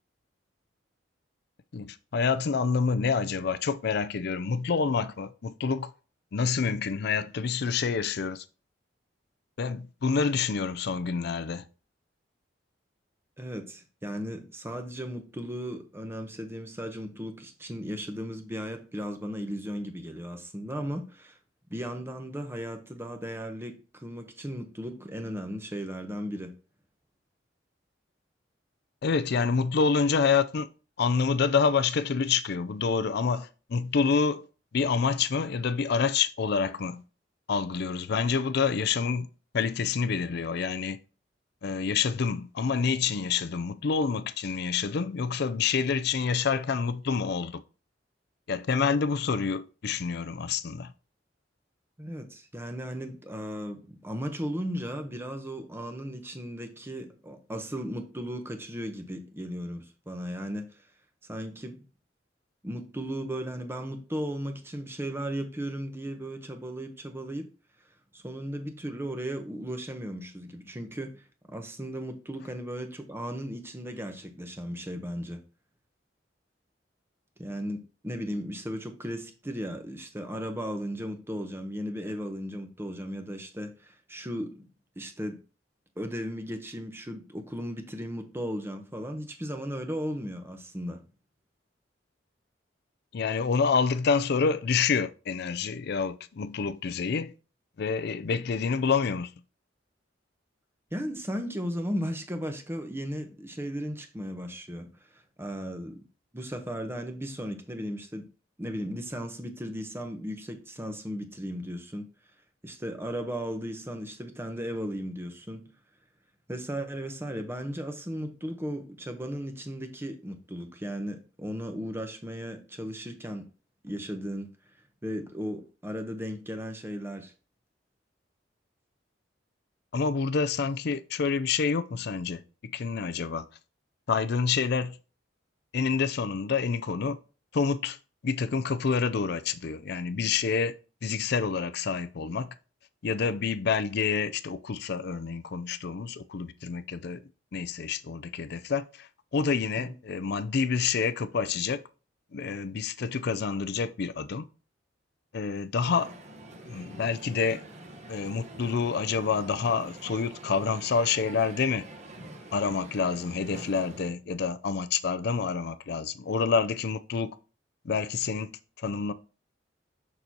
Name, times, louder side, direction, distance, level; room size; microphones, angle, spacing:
voice 1, 1.7-5.9 6.3-8.4 9.6-11.6 29.0-30.7 31.0-34.5 34.7-37.0 37.5-39.3 39.5-41.0 41.6-47.6 48.5-50.9 93.1-97.3 97.8-99.3 129.9-133.5 134.1-135.0 135.7-137.2 137.5-138.0 138.2-140.7 141.0-142.5 143.0-147.2 147.5-151.8 152.3-154.4 155.3-156.1 156.6-157.6 158.1-161.9 162.5-167.3 167.8-168.5 168.8-169.1, left 5 dB, 60° left, 0.4 m, -27 dB
voice 2, 13.4-21.4 21.7-26.5 52.0-60.8 61.3-61.8 62.6-67.5 68.1-75.4 77.4-84.7 85.0-85.4 86.0-91.0 100.9-106.0 106.3-108.3 108.6-112.1 112.6-115.7 116.5-123.4 123.8-124.5 125.0-127.3 149.8-149.9, equal, 15° right, 0.8 m, -36 dB
Crowd, 155.8-164.1, right 2 dB, 40° right, 1.1 m, -46 dB
6.6 x 6.0 x 2.8 m
head